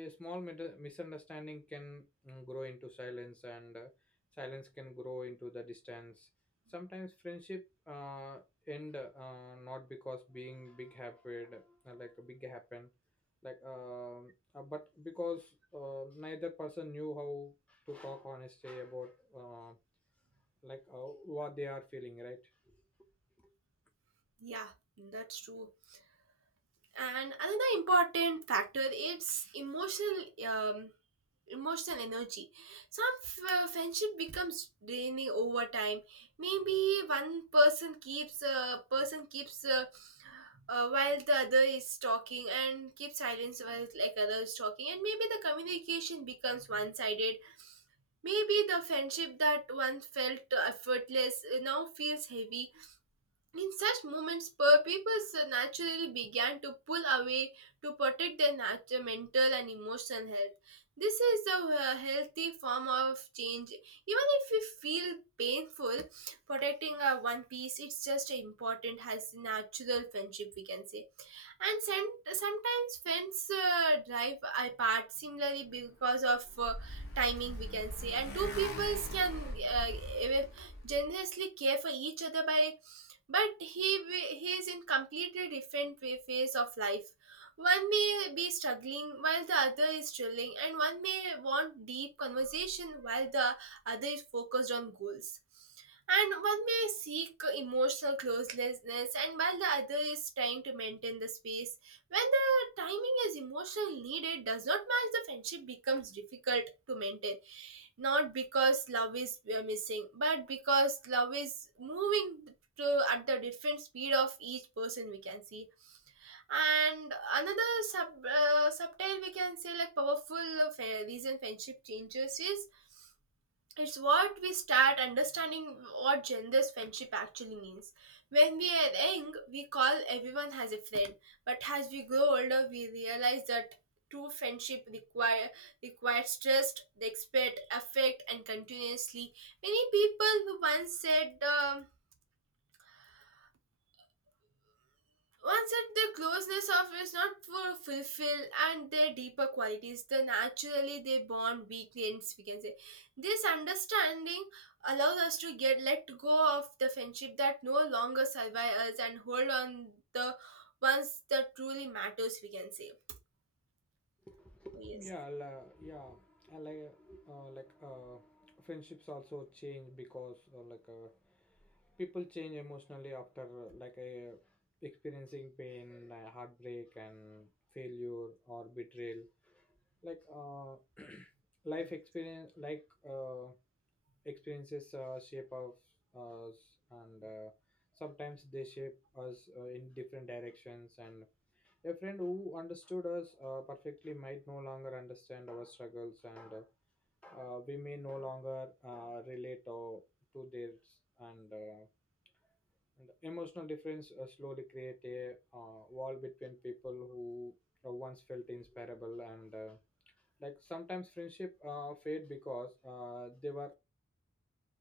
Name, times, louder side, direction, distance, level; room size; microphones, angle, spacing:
voice 1, 0.0-3.9 4.4-6.3 6.7-12.9 13.4-19.8 20.6-22.4 164.3-171.2 171.5-171.6 172.0-174.4 174.8-179.7 180.0-181.3 181.6-183.5 184.2-185.7 186.1-187.5 188.0-191.3 191.6-196.6 197.2-200.0 200.3-201.9 203.0-207.5 207.8-209.8 210.4-213.7, left 1 dB, 5° left, 0.4 m, -45 dB
voice 2, 24.4-24.7 25.0-25.7 26.9-30.9 31.5-47.7 48.2-52.9 53.5-87.0 87.3-95.3 96.1-111.5 111.8-115.7 116.2-122.6 123.8-133.7 134.1-136.7 137.0-141.9 145.4-162.9 164.8-165.0, right 3 dB, 60° right, 0.6 m, -33 dB
Motorcycle, 76.1-81.1, left 1 dB, 50° left, 0.6 m, -42 dB
2.3 x 2.1 x 2.8 m
head